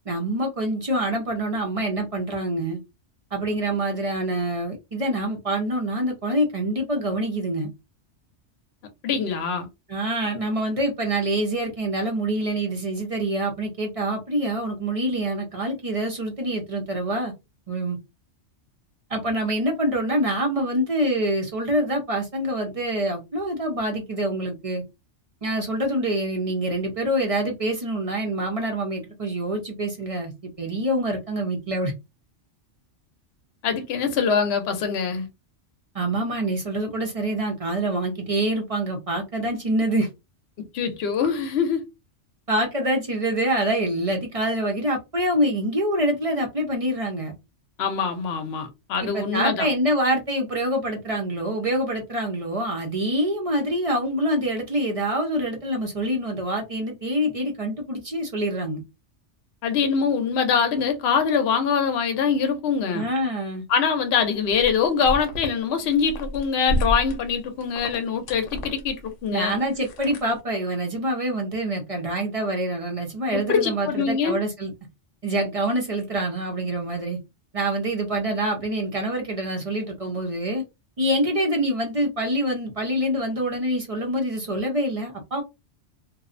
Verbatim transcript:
நம்ம கொஞ்சம் அடம் பண்ணோம்னா, அம்மா என்ன பண்றாங்க? அப்படிங்கிற மாதிரியான இத நாம பண்ணோம்னா, அந்த குழந்தை கண்டிப்பா கவனிக்குதுங்க. அப்படிங்களா? ஆ நம்ம வந்து இப்ப நான் லேசியா இருக்கேன். என்னால முடியல. நீ இத செஞ்சு தரியா? அப்படின்னு கேட்டா, "அப்படியா? உனக்கு முடியலையா? நான் காலுக்கு ஏதாவது சுடு தண்ணி எடுத்துட்டு வந்து தரவா?" ம். அப்ப நம்ம என்ன பண்றோம்னா, நாம வந்து சொல்றது தான் பசங்க வந்து அவ்ளோ இதா பாதிக்குது அவங்களுக்கு. நான் சொல்றது உண்டு. நீங்க ரெண்டு பேரும் ஏதாவது பேசணும்னா, என் மாமனார், மாமியார் கிட்ட கொஞ்சம் யோசிச்சு பேசுங்க. பெரியவங்க இருக்காங்க வீட்ல. அதுக்கு என்ன சொல்லுவாங்க பசங்க? ஆமாமா. நீ சொல்றது கூட சரிதான். காதுல வாங்கிட்டே இருப்பாங்க. பார்க்க தான் சின்னது. அச்சச்சோ! பார்க்க தான் சின்னது. அதான் எல்லாத்தையும் காதுல வாங்கிட்டு, அப்படியே அவங்க எங்கேயோ ஒரு இடத்துல அத அப்ளை பண்ணிடுறாங்க. ஆமா, ஆமா, ஆமா. அது இப்ப தாத்தா உண்மதான். என்ன வார்த்தைய பிரயோகப்படுத்துறாங்களோ உபயோகப்படுத்துறாங்களோ, அதே மாதிரி அவங்களும் அந்த இடத்துல ஏதாவது ஒரு இடத்துல நம்ம சொல்லிடணும். அந்த வார்த்தையன்னு தேடி தேடி கண்டுபிடிச்சு சொல்லிடுறாங்க. அது என்னமோ உண்மதான். அதுங்க காதுல வாங்காத மாரி தான் இருக்குங்க. ஆ. ஆனா வந்து அதுக்கு வேற ஏதோ கவனத்த என்னென்னமோ செஞ்சுட்டு இருக்குங்க. ட்ராயிங் பண்ணிட்டு இருக்குங்க. இல்ல நோட் எடுத்து கிறுக்கிட்டு இருக்குங்க. நானா செக் பண்ணி பார்ப்பேன். இவன் நிஜமாவே வந்து எனக்கு டிராயிங் தான் வரையறானா? நிஜமா எப்படி எழுதுறதுல செக் மாத்திரம் தான் பண்ணுவீங்க? கவனம் செலுத்த ஜ கவனம் செலுத்துறானா? அப்படிங்கிற மாதிரி. நான் வந்து இது பண்ணேனா அப்படின்னு என் கணவர்கிட்ட நான் சொல்லிட்டு இருக்கும்போது, "நீ என்கிட்ட இத நீ வந்து பள்ளி வந் பள்ளியிலேருந்து வந்த உடனே நீ சொல்லும்போது இத சொல்லவே இல்ல." அப்பா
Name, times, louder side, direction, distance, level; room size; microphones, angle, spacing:
voice 1, 0.1-2.8 3.3-7.7 9.9-17.3 17.7-18.0 19.1-24.8 25.4-31.9 35.9-40.1 42.5-47.3 49.0-58.8 62.9-63.6 69.3-74.7 75.2-77.2 77.5-80.6 81.0-85.4, right 1 dB, 40° right, 0.5 m, -26 dB
voice 2, 9.0-9.7 33.6-35.3 40.7-41.8 47.8-49.7 59.6-63.1 63.7-69.6 73.3-74.4, left 6 dB, 65° left, 0.8 m, -23 dB
sound 1, 64.5-65.6 65.9-70.4, equal, 90° left, 0.9 m, -31 dB
2.6 x 2.0 x 2.5 m
omnidirectional pair, 1.3 m